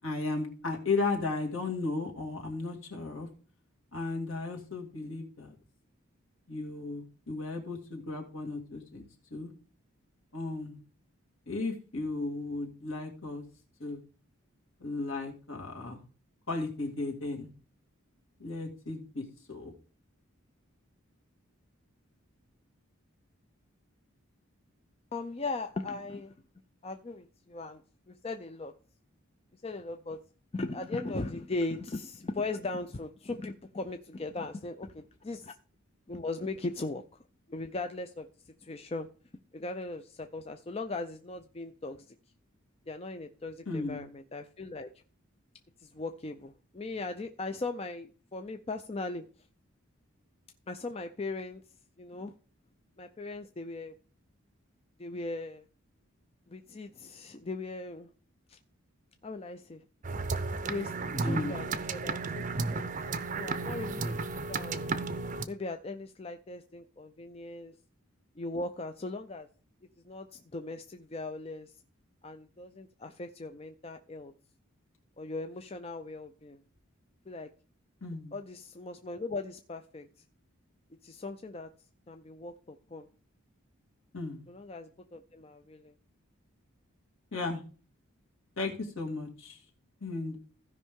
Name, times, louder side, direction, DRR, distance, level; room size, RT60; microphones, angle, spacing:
voice 1, 0.0-3.3 3.9-5.6 6.5-9.5 10.3-10.8 11.5-13.4 13.8-14.0 14.8-16.0 16.5-17.5 18.4-19.7 43.7-44.0 61.1-61.6 78.0-78.3 84.1-84.5 87.3-87.6 88.6-89.6 90.0-90.4, left 3 dB, 70° left, 1 dB, 2.3 m, -35 dB
voice 2, 25.1-26.3 26.8-28.7 29.5-30.2 30.5-35.6 36.1-37.0 37.5-39.1 39.5-42.1 42.9-44.9 45.8-49.3 50.7-51.6 52.0-52.4 53.0-54.0 55.0-55.6 56.5-58.1 58.5-58.6 59.2-59.8 60.6-60.9 61.2-62.4 62.7-64.9 65.5-67.7 68.4-69.5 70.0-71.7 72.2-74.3 75.2-76.6 77.3-77.5 78.3-80.1 81.0-81.7 82.1-83.1 84.5-85.9, left 2 dB, 30° left, 7 dB, 0.4 m, -39 dB
sound 1, 60.0-65.4, right 3 dB, 35° right, 0.6 m, -33 dB
15.5 x 5.4 x 3.6 m, 0.39 s
head